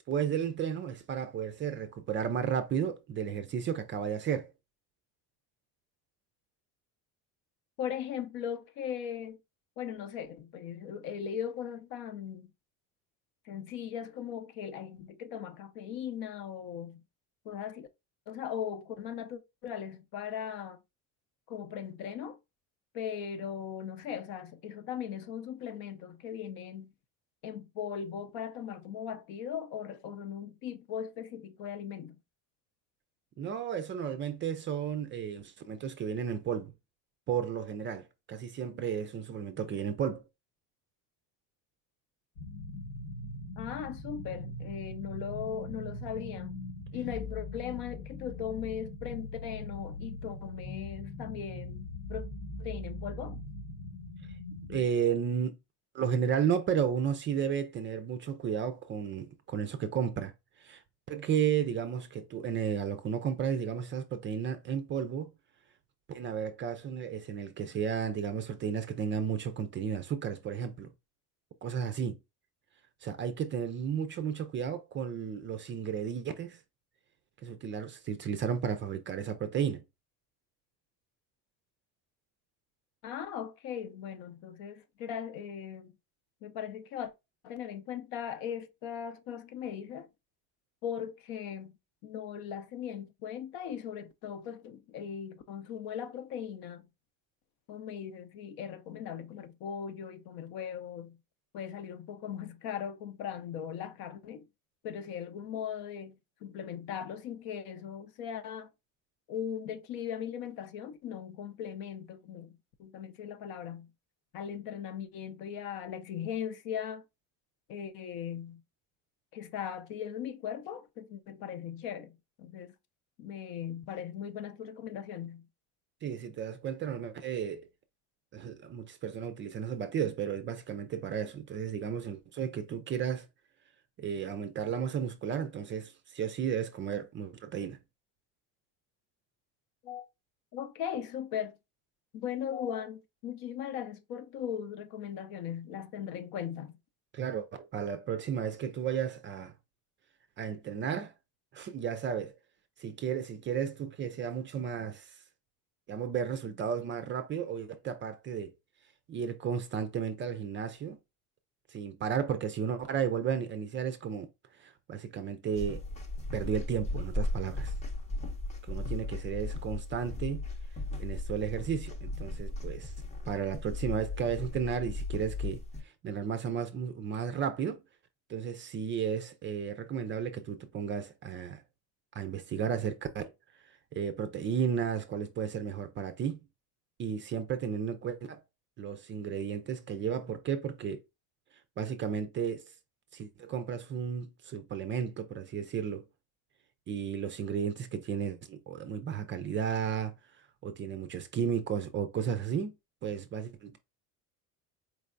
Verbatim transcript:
después del entreno es para poderse recuperar más rápido del ejercicio que acaba de hacer. Por ejemplo, que, bueno, no sé, pues, he leído cosas tan sencillas como que hay gente que toma cafeína o cosas así, o sea, o cosas más naturales para, como preentreno, pero no sé, o sea, eso también son suplementos que vienen en polvo para tomar como batido o, re- o son un tipo específico de alimento. No, eso normalmente son eh, suplementos que vienen en polvo, por lo general. Casi siempre es un suplemento que viene en polvo. Ah, súper, eh, no lo, no lo sabía. Y no hay problema que tú tomes preentreno y tomes también proteína en polvo. En lo general no, pero uno sí debe tener mucho cuidado con, con eso que compra. Porque digamos que tú, en el- a lo que uno compra, digamos, esas proteínas en polvo, en haber casos en el- es en el que sean, digamos, proteínas que tengan mucho contenido de azúcares, por ejemplo, o cosas así. O sea, hay que tener mucho, mucho cuidado con los ingredientes que se utilizaron, se utilizaron para fabricar esa proteína. Ah, ok, bueno, entonces gra- eh, me parece que va a tener en cuenta estas cosas que me dices porque no las tenía en cuenta y sobre todo pues el consumo de la proteína, como me dices, si es recomendable comer pollo y comer huevos, puede salir un poco más caro comprando la carne, pero si hay algún modo de suplementarlo sin que eso sea un declive a mi alimentación, sino un complemento, como justamente es la palabra, al entrenamiento y a la exigencia eh, que está pidiendo mi cuerpo, pues me parece chévere. Entonces, me parecen muy buenas tus recomendaciones. Sí, si te das cuenta, normalmente eh, muchas personas utilizan esos batidos, pero es básicamente para eso. Entonces, digamos, en caso de que tú quieras eh, aumentar la masa muscular, entonces sí o sí debes comer mucha proteína. Ok, súper. Bueno, Juan, muchísimas gracias por tus recomendaciones. Las tendré en cuenta. Claro, pa- para la próxima vez que tú vayas a, a entrenar, ya sabes, si quieres, si quieres tú que sea mucho más, digamos, ver resultados más rápido, obviamente aparte de ir constantemente al gimnasio sin parar, porque si uno para y vuelve a ini- a iniciar es como básicamente perdió el tiempo, en otras palabras. Que uno tiene que ser es constante en esto del ejercicio. Entonces, pues, para la próxima vez que vayas a entrenar y si quieres que ganar masa más, mu- más rápido, entonces sí es eh, recomendable que tú te pongas a, a investigar acerca de eh, proteínas, cuáles puede ser mejor para ti y siempre teniendo en cuenta los ingredientes que lleva. ¿Por qué? Porque básicamente s- si te compras un suplemento, por así decirlo, y los ingredientes que tienen o de muy baja calidad o tiene muchos químicos o cosas así, pues básicamente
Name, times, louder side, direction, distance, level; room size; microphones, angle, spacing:
voice 1, 0.0-4.5 33.4-36.7 37.3-40.3 54.5-55.6 55.9-60.3 60.6-60.8 61.1-65.3 66.1-70.9 71.6-72.2 73.0-76.6 77.4-79.8 126.0-127.7 128.3-133.2 134.0-137.8 147.1-149.5 150.4-151.1 151.5-152.3 152.8-155.1 155.9-158.5 159.1-161.0 161.7-164.3 164.6-165.8 166.3-167.7 168.7-170.4 171.0-172.9 173.3-175.6 176.0-177.8 178.3-181.6 182.2-183.2 183.9-186.4 187.0-188.4 188.8-191.0 191.8-192.7 193.1-196.0 196.9-200.1 200.6-202.7 203.0-203.8, right 8 dB, 30° right, 0.4 m, -33 dB
voice 2, 7.8-9.4 9.8-12.5 13.5-17.0 17.4-17.9 18.3-20.8 21.5-22.4 22.9-26.9 27.4-32.2 43.6-46.5 46.9-52.3 52.6-53.4 83.0-85.9 86.4-87.1 87.4-90.1 90.8-91.8 92.0-96.9 97.7-101.2 101.5-104.5 104.8-108.7 109.3-113.9 114.3-117.0 117.7-118.6 119.3-122.7 123.2-125.5 139.8-140.1 140.5-141.6 142.1-146.7, left 8 dB, 65° left, 0.8 m, -39 dB
sound 1, 42.4-54.8, left 2 dB, 90° left, 1.3 m, -41 dB
sound 2, 165.6-175.8, left 2 dB, 15° left, 0.6 m, -36 dB
4.5 x 3.3 x 2.5 m
cardioid pair, 155°, 39 cm